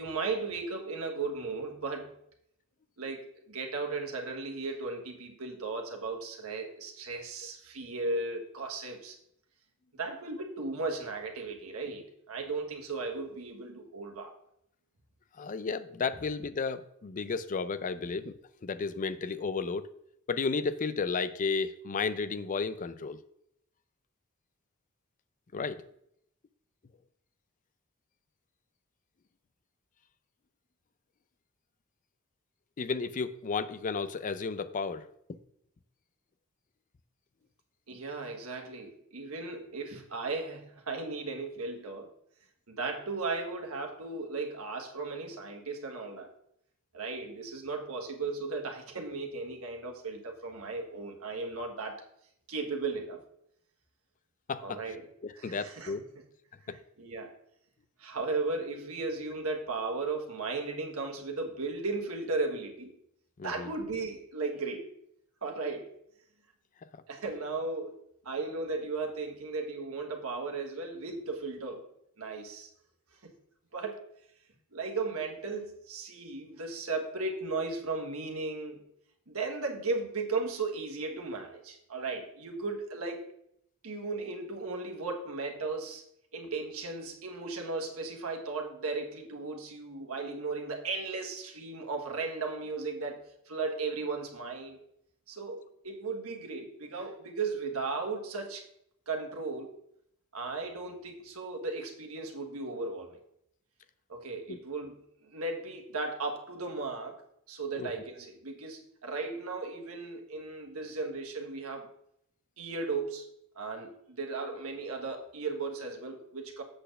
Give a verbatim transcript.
You might wake up in a good mood, but like get out and suddenly hear twenty people thoughts about stre- stress, fear, gossips. That will be too much negativity, right? I don't think so. I would be able to hold back. Uh, yeah, that will be the biggest drawback, I believe. That is mentally overload. But you need a filter like a mind reading volume control, right? Even if you want, you can also assume the power. Yeah, exactly. Even if I I need any filter, that too I would have to like ask from any scientist and all that. Right? This is not possible so that I can make any kind of filter from my own. I am not that capable enough. All right. That's true. Yeah. However, if we assume that power of mind reading comes with a built-in filter ability, that Mhm. would be like great. All right. Yeah. And now I know that you are thinking that you want a power as well with the filter. Nice. But like a mental sieve, the separate noise from meaning, then the gift becomes so easier to manage. All right. You could like tune into only what matters, intentions, emotion, or specify thought directly towards you while ignoring the endless stream of random music that flood everyone's mind. So it would be great because because without such control, I don't think so the experience would be overwhelming. Okay, it will not be that up to the mark so that I Mhm. can say, because right now even in this generation we have ear dopes and there are many other earbuds as well which come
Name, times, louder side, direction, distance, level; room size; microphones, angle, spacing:
voice 1, 0.0-2.1 3.0-9.2 9.9-14.3 37.9-42.1 42.7-46.3 46.9-52.0 52.5-53.2 54.6-55.0 55.4-55.9 56.6-57.3 58.0-62.9 63.4-64.9 65.4-65.9 67.1-68.0 68.2-71.8 72.2-72.7 73.2-73.3 73.7-74.0 74.7-78.8 79.3-83.2 83.8-86.0 86.3-94.8 95.3-98.6 99.1-99.7 100.3-103.2 104.1-107.2 107.5-111.9 112.6-116.6, right 3 dB, 75° right, 1.4 m, -36 dB
voice 2, 15.4-19.9 20.3-23.2 25.5-25.8 32.8-35.1 54.5-55.0 55.2-56.1 56.7-56.8 63.4-63.7 66.9-67.0 104.5-104.6 107.8-107.9, left 4 dB, 35° left, 0.4 m, -33 dB
7.8 x 4.2 x 6.5 m
head